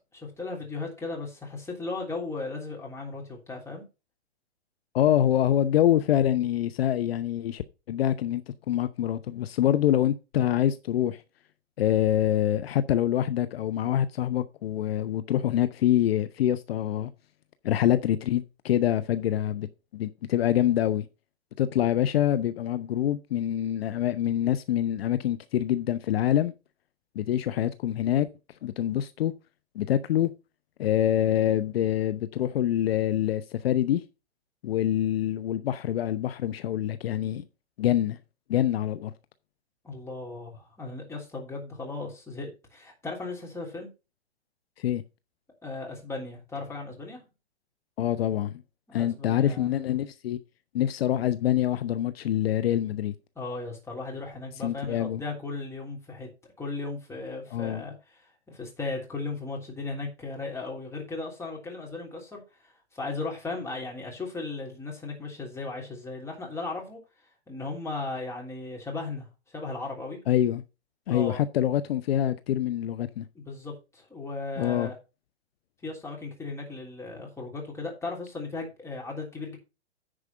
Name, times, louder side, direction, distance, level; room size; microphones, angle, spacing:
voice 1, 0.1-3.8 39.8-43.9 45.6-47.2 48.9-49.7 53.3-56.3 56.6-67.0 67.5-70.2 71.1-71.4 73.3-74.9 75.8-79.6, left 3 dB, 10° left, 3.2 m, -36 dB
voice 2, 4.9-11.2 11.8-17.1 17.6-19.7 19.9-21.1 21.6-26.5 27.2-28.3 28.6-29.3 29.7-30.3 30.8-34.0 34.6-37.4 37.8-38.2 38.5-39.1 44.8-45.0 48.0-48.6 48.9-50.4 50.7-53.1 54.6-55.2 57.5-57.8 70.3-70.6 71.1-73.3 74.6-74.9, left 11 dB, 60° left, 0.7 m, -25 dB
10.0 x 4.8 x 5.5 m
hypercardioid pair, 130°, 34 cm